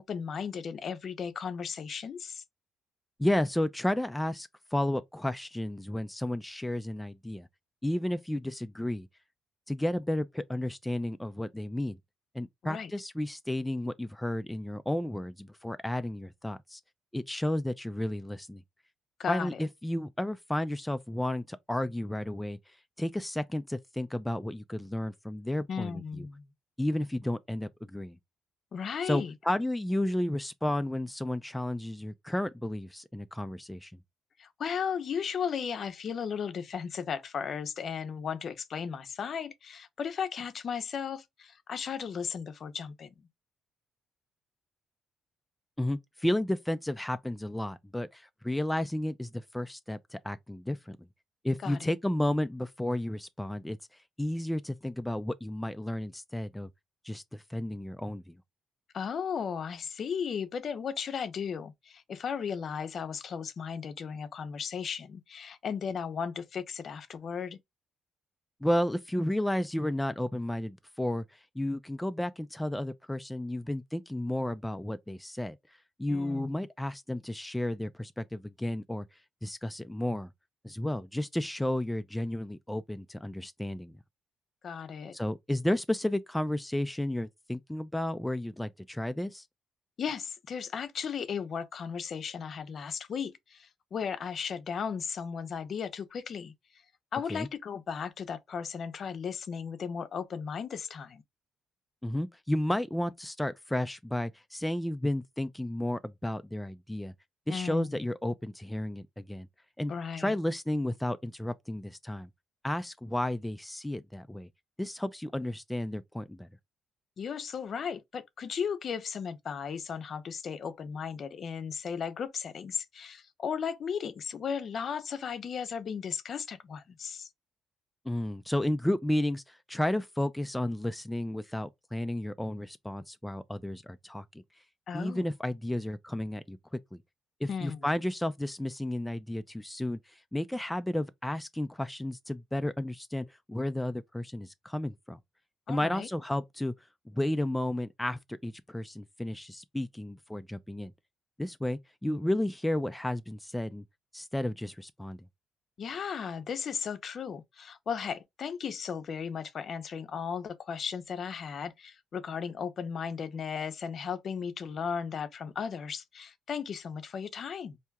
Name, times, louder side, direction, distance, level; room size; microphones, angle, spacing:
voice 1, 0.0-2.4 12.6-12.9 19.2-19.6 25.7-26.5 28.7-29.3 34.4-43.1 51.6-51.9 58.9-67.6 76.1-76.5 84.6-85.1 90.0-96.5 97.1-101.2 107.5-108.0 109.9-110.4 117.2-127.3 134.9-135.2 137.5-137.8 145.7-146.1 155.8-167.8, left 7 dB, 55° left, 0.5 m, -36 dB
voice 2, 3.2-7.5 7.8-9.1 9.7-12.0 12.3-16.8 17.1-18.6 19.3-22.6 23.0-26.3 26.8-28.2 29.0-33.9 45.8-51.0 51.4-53.8 54.2-56.7 57.0-58.3 68.6-75.6 76.0-79.1 79.4-80.3 80.6-84.0 85.1-89.5 97.3-97.5 102.0-107.1 107.5-109.5 109.8-109.9 110.2-112.3 112.6-114.5 114.8-116.5 128.1-134.4 134.9-136.6 136.9-137.0 137.4-145.2 145.7-146.7 147.1-150.9 151.4-153.8 154.1-155.2, left 1 dB, 5° left, 0.3 m, -32 dB
4.5 x 2.7 x 2.3 m
cardioid pair, 90°, 0 cm